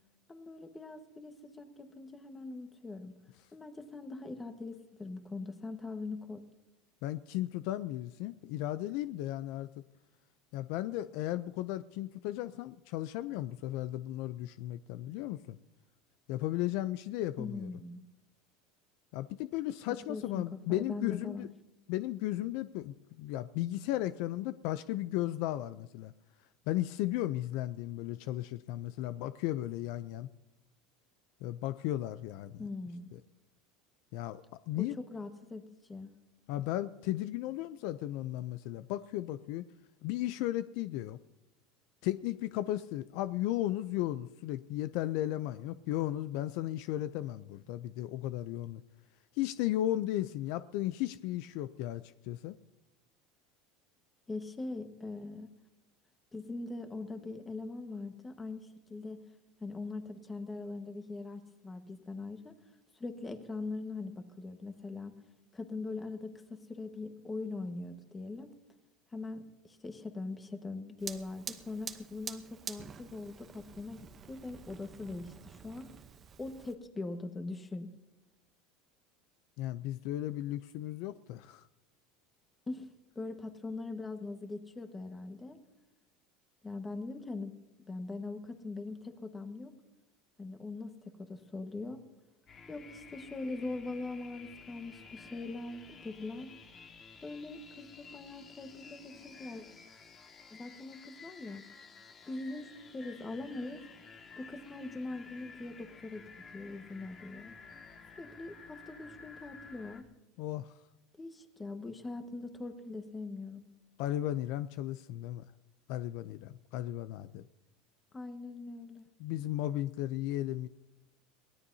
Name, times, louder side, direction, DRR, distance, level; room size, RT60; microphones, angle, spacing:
voice 1, 0.3-3.1 3.5-6.4 17.4-18.0 20.1-21.5 32.6-33.1 34.8-36.1 54.3-55.5 56.3-59.2 59.6-62.6 62.9-65.1 65.5-68.5 69.1-75.9 76.4-77.9 82.7-82.9 83.1-85.6 86.6-87.5 87.8-89.8 90.4-92.0 92.7-96.5 97.2-99.6 100.5-101.6 102.3-103.9 104.4-107.6 108.2-110.1 111.2-113.6 118.1-119.1, left 3 dB, 15° left, 7 dB, 1.4 m, -42 dB
voice 2, 7.0-9.7 10.5-15.6 16.3-17.7 19.1-21.5 21.9-26.1 26.7-30.3 31.4-32.6 33.1-33.2 34.1-35.0 36.5-39.7 40.0-41.2 42.0-48.8 49.3-52.6 79.6-81.6 110.4-110.7 114.0-115.5 115.9-117.5 119.2-120.7, left 14 dB, 65° left, 14 dB, 0.5 m, -35 dB
Fire, 71.0-76.7, right 7 dB, 30° right, 0.8 m, -47 dB
sound 1, 92.5-110.0, left 5 dB, 30° left, 1.8 m, -53 dB
23.0 x 17.0 x 2.8 m, 0.96 s
supercardioid pair, 135°, 0 cm